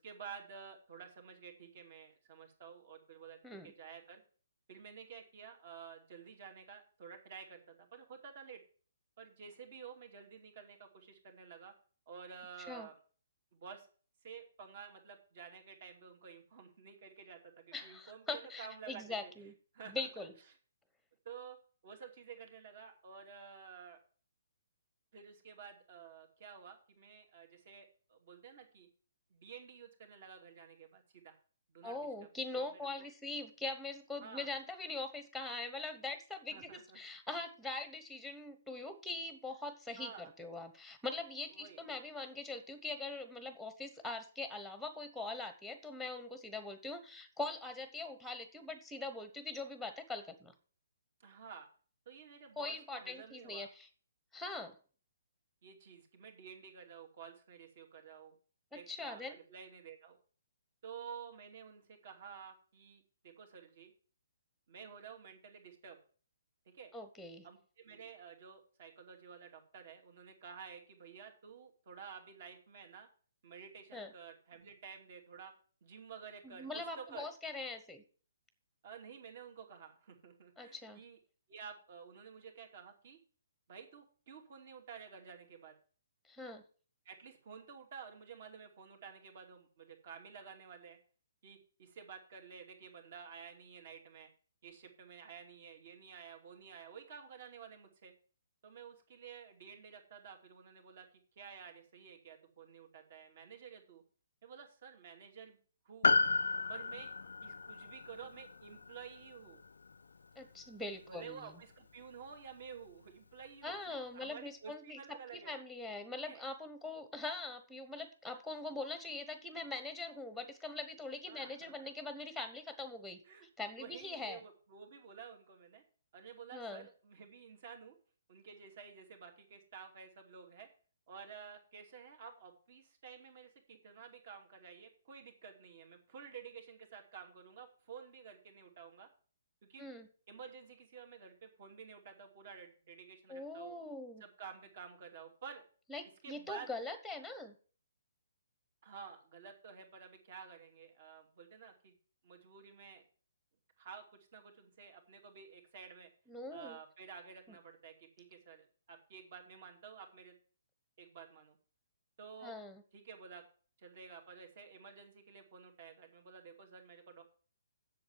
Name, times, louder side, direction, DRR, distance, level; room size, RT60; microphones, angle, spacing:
voice 1, 0.0-3.4 3.6-4.2 4.7-8.6 9.2-11.7 12.1-12.9 13.5-13.9 14.2-19.3 19.7-20.3 21.2-21.6 21.8-24.0 25.1-28.9 29.3-31.3 31.7-32.1 32.5-33.1 34.2-34.5 36.5-37.0 40.0-40.3 41.5-41.8 51.2-51.7 52.1-53.7 55.6-58.4 58.7-60.2 60.8-63.9 64.7-66.0 66.7-66.9 67.4-73.1 73.4-75.5 75.8-77.3 78.8-81.2 81.5-83.2 83.7-85.7 87.0-91.0 91.4-94.3 94.6-98.1 98.6-101.1 101.4-104.0 104.4-105.6 105.8-106.1 106.7-107.1 107.4-109.6 110.9-115.5 116.2-116.5 121.3-121.9 123.2-123.5 123.8-125.8 126.1-127.9 128.3-130.7 131.1-139.1 139.6-139.9 140.3-143.8 144.2-145.6 146.2-146.7 148.8-151.9 152.2-153.0 153.8-154.1 154.3-156.1 156.5-160.4 161.0-161.6 162.2-162.6 162.9-163.4 163.8-167.2, right 6 dB, 50° right, 4 dB, 2.6 m, -52 dB
voice 2, 17.7-19.5 19.9-20.3 31.8-50.5 52.6-53.9 54.3-54.7 58.7-59.4 66.9-67.5 73.9-74.1 76.4-78.0 80.6-81.0 86.3-86.6 110.4-111.4 113.6-115.0 115.3-123.2 123.6-124.4 126.5-126.9 139.8-140.1 143.3-144.2 145.9-147.5 156.3-156.8 162.4-162.8, left 2 dB, ahead, 10 dB, 1.0 m, -43 dB
Piano, 106.0-110.6 110.9-111.0, left 4 dB, 75° left, 0.5 m, -34 dB
7.8 x 6.8 x 7.2 m, 0.41 s
figure-of-eight pair, 135°, 0 cm